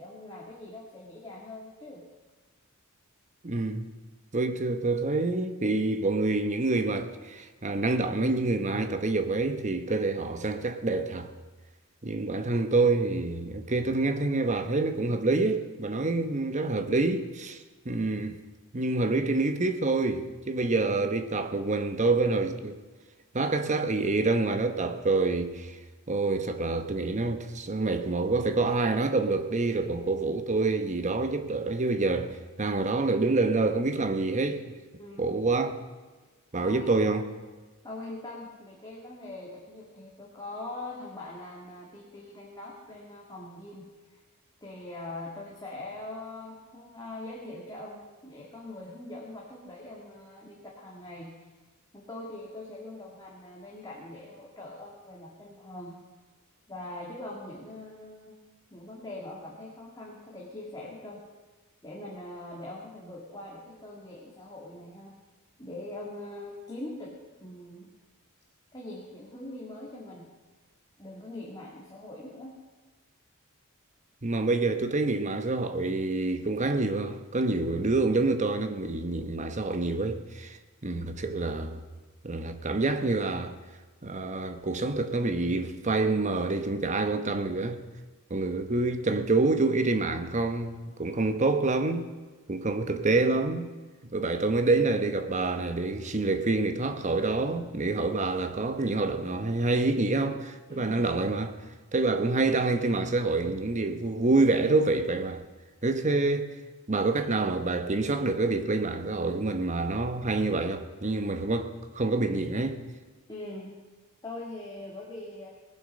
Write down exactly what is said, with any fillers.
Ông làm cái gì đó sẽ dễ dàng hơn chứ. Ừ. Tôi, tôi, tôi thấy thì mọi người những người mà à, năng động ấy, những người mà ai tập thể dục ấy thì cơ thể họ săn chắc đẹp thật. Nhưng bản thân tôi thì ok, tôi nghe thấy nghe bà thấy nó cũng hợp lý ấy. Bà nói rất là hợp lý. Ừm, nhưng mà hợp lý trên lý thuyết thôi, chứ bây giờ đi tập một mình tôi với rồi vác cái xác ì ì ra ngoài đó tập rồi, ôi thật là tôi nghĩ nó mệt mỏi quá, phải có ai nói động lực đi rồi còn cổ vũ tôi gì đó giúp đỡ, chứ bây giờ ra ngoài đó là đứng lên ngơ không biết làm gì hết, Ừ. khổ quá. Bảo giúp tôi không? Ông yên tâm, về cái vấn đề tập thể dục thì tôi có thằng bạn làm à, pê tê trên đó, trên à, phòng gym, thì à, tôi sẽ à, giới thiệu cho ông để có người hướng dẫn và thúc đẩy ông à, đi tập hàng ngày. Còn tôi thì tôi sẽ luôn đồng hành à, bên cạnh để hỗ trợ ông về mặt tinh thần và giúp ông những à, những vấn đề mà ông cảm thấy khó khăn có thể chia sẻ với tôi, để mình à, để ông có thể vượt qua được cái cơn nghiện xã hội này ha, để ông à, kiếm được ừm, cái gì những hướng đi mới cho mình, đừng có nghiện mạng xã hội nữa. Mà bây giờ tôi thấy nghiện mạng xã hội cũng khá nhiều không? Có nhiều đứa cũng giống như tôi nó cũng bị nghiện mạng xã hội nhiều ấy. Ừ, thật sự là, là cảm giác như là ờ, cuộc sống thực nó bị phai mờ đi, cũng chả ai quan tâm nữa. Mọi người cứ chăm chú chú ý trên mạng không, cũng không tốt lắm, cũng không có thực tế lắm. Bởi vậy tôi mới đến đây để gặp bà này để xin lời khuyên để thoát khỏi đó, để hỏi bà là có những hoạt động nào hay, hay ý nghĩa không. Các bà năng động vậy mà, thấy bà cũng hay đăng lên trên mạng xã hội những điều vui, vui vẻ thú vị vậy mà. Thế bà có cách nào mà bà kiểm soát được cái việc lên mạng xã hội của mình mà nó hay như vậy không, nhưng mình không có không có bị nghiện ấy? Ừ. Tôi thì bởi vì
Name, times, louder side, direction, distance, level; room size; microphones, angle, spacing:
voice 1, 0.0-2.0 16.2-16.4 19.2-19.3 35.0-35.4 36.6-36.9 37.8-44.2 44.6-51.3 51.9-56.0 56.7-58.4 58.7-61.2 61.8-65.1 65.6-67.1 67.4-67.9 68.7-70.3 71.0-72.5 80.9-81.1 100.7-101.0 113.3-113.8 114.2-115.5, left 2 dB, 20° left, 2.0 m, -42 dB
voice 2, 3.4-3.9 4.3-11.3 12.0-18.4 18.7-22.8 23.3-25.8 26.1-34.7 35.2-35.7 36.5-37.3 74.2-80.6 80.8-81.8 82.2-83.6 84.0-87.8 88.3-92.0 92.5-93.7 94.1-101.6 101.9-105.4 105.8-106.5 106.9-112.8, right 3 dB, 35° right, 1.0 m, -27 dB
19.5 x 7.8 x 6.4 m
head